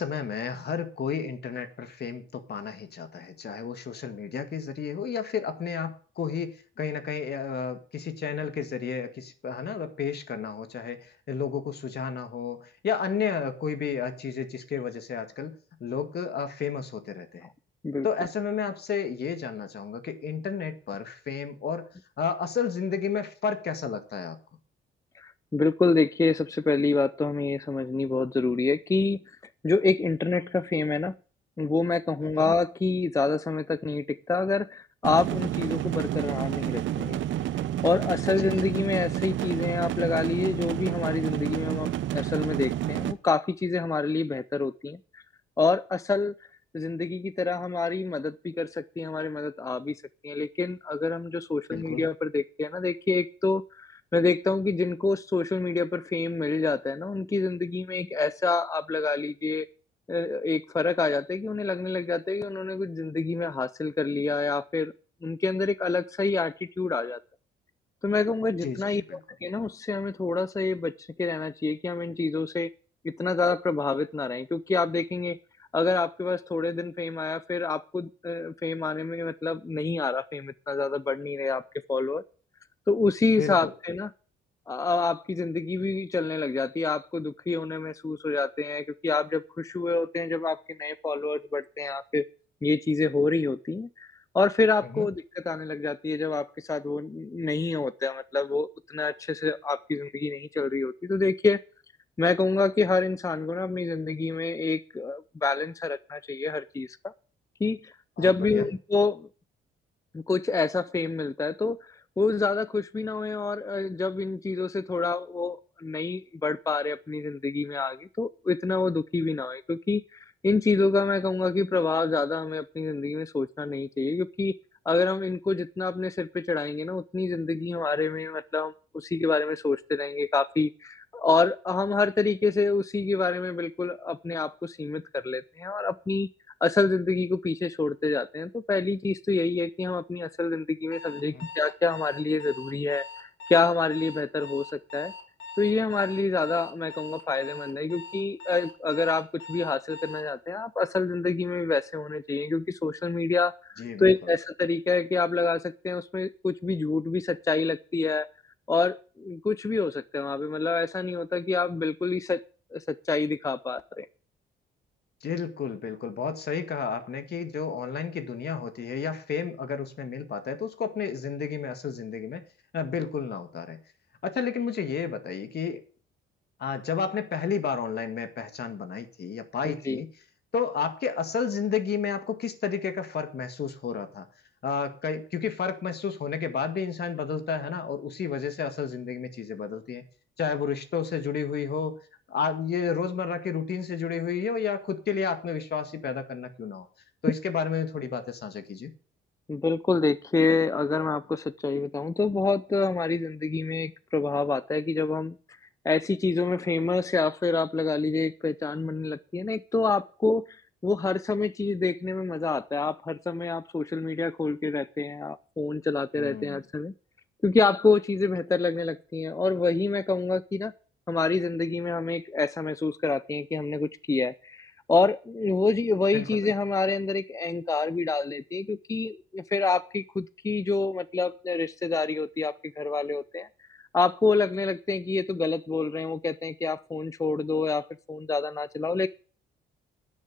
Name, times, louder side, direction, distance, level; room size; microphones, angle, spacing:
voice 1, 0.0-15.5 15.8-17.5 18.0-21.9 22.2-24.4 32.4-32.5 38.4-38.5 51.7-52.1 68.6-69.2 83.4-83.7 94.9-95.1 108.2-108.7 141.3-141.4 153.8-154.1 165.2-172.4 172.7-173.8 174.2-175.8 176.6-180.1 180.5-184.3 184.6-190.0 190.4-192.0 192.3-196.9 197.2-198.9 216.2-216.6 226.1-226.5, left 6 dB, 55° left, 1.9 m, -31 dB
voice 2, 25.2-29.2 29.6-31.1 31.6-37.2 37.8-45.2 45.6-46.3 46.7-59.7 60.1-64.9 65.2-67.2 68.0-72.7 73.0-75.4 75.7-81.6 81.9-82.2 82.9-84.1 84.7-92.2 92.6-101.6 102.2-107.1 107.6-109.3 110.1-111.8 112.2-124.5 124.9-136.3 136.6-145.1 145.6-158.3 158.7-162.4 162.7-164.1 179.8-180.0 199.5-205.4 205.8-210.4 210.8-216.9 217.4-220.7 221.1-239.1, left 4 dB, 15° left, 0.5 m, -27 dB
sound 1, 35.0-43.1, right 12 dB, 70° right, 0.8 m, -29 dB
Alarm, 140.9-150.3, left 5 dB, 75° left, 3.0 m, -42 dB
10.5 x 6.6 x 9.0 m
cardioid pair, 90°, 20 cm